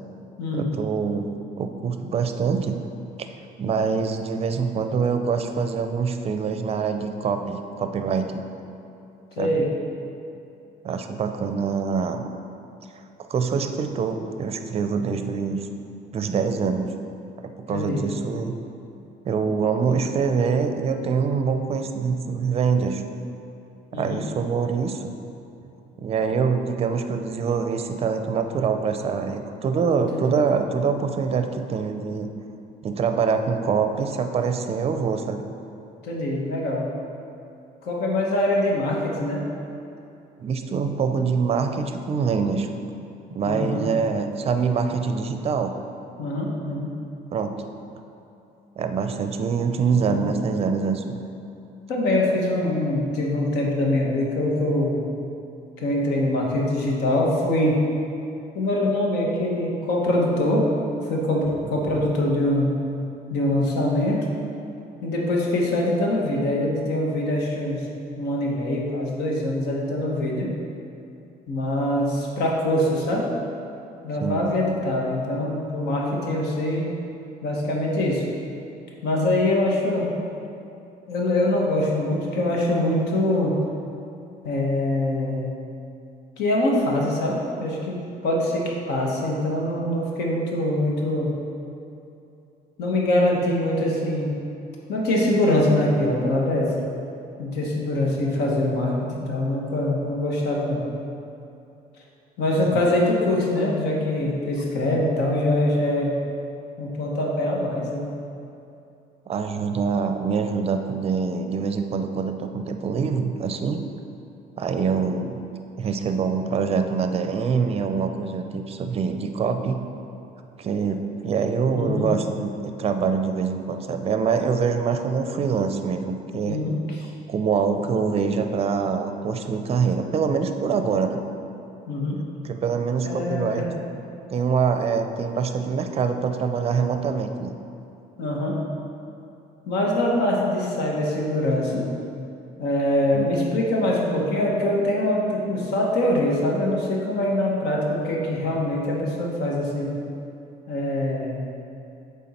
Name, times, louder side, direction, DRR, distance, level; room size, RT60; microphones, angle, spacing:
voice 1, 0.5-2.8 3.2-3.3 3.6-8.5 9.4-9.6 10.8-12.3 13.3-15.6 16.1-16.9 17.4-18.5 19.2-23.0 23.9-25.2 26.0-32.3 32.8-35.5 40.4-42.7 43.3-45.7 47.3-47.6 48.8-51.2 61.6-61.7 74.2-74.5 102.6-102.9 105.0-105.1 109.3-113.8 114.6-115.4 115.8-119.8 120.6-126.6 127.3-131.2 132.4-134.0 134.3-137.5 143.1-143.3, right 5 dB, 35° right, 7 dB, 0.5 m, -25 dB
voice 2, 9.4-9.7 17.7-18.0 23.9-24.2 30.1-30.2 36.0-36.9 37.8-39.4 43.4-43.8 46.2-46.9 50.0-50.2 51.9-55.0 55.8-57.8 58.5-60.7 61.1-62.7 63.3-64.2 65.0-67.9 68.2-70.5 71.5-73.3 74.0-76.9 77.4-78.2 79.0-80.1 81.1-83.6 84.4-85.5 86.4-88.0 88.2-91.3 92.8-94.4 94.9-96.7 97.4-100.8 102.4-106.1 106.8-108.0 121.7-122.1 126.5-126.8 131.9-132.2 133.0-133.7 138.2-138.6 139.7-141.9 142.6-149.9 150.7-151.5, left 1 dB, 80° left, -2 dB, 1.2 m, -23 dB
7.6 x 3.7 x 4.2 m, 2.7 s
cardioid pair, 110°, 17 cm